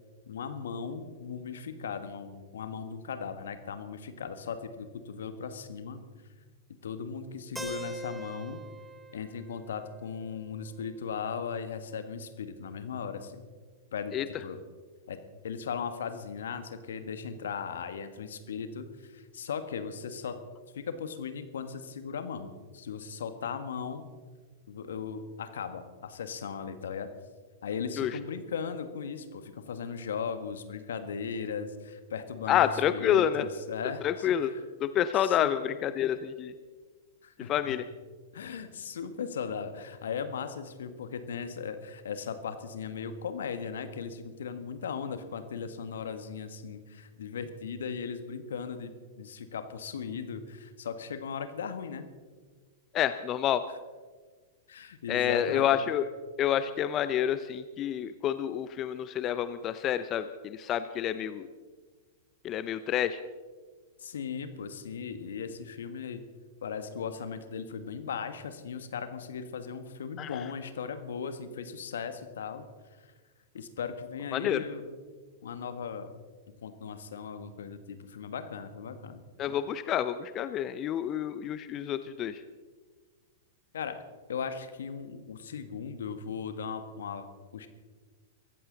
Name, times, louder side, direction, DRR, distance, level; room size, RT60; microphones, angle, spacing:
voice 1, 0.3-6.1 6.8-8.6 9.1-13.4 13.9-14.6 15.1-15.2 15.4-20.4 20.7-24.1 24.7-27.1 27.6-34.6 35.1-35.5 37.2-37.8 38.3-52.1 54.7-55.7 64.0-66.2 66.6-72.6 73.5-74.9 75.4-76.1 76.6-79.2 83.7-84.0 84.3-87.3 87.5-87.7, left 6 dB, 70° left, 10 dB, 1.5 m, -37 dB
Keyboard (musical), 7.6-11.4, right 2 dB, ahead, 1.5 m, -44 dB
voice 2, 32.5-33.5 34.0-34.5 34.8-36.5 37.5-37.8 52.9-53.6 55.1-56.1 56.4-61.4 62.4-63.2 70.2-70.4 74.3-74.6 79.4-82.4, left 10 dB, 30° left, 12 dB, 0.6 m, -28 dB
23.0 x 14.5 x 4.0 m, 1.5 s
figure-of-eight pair, 105°, 0 cm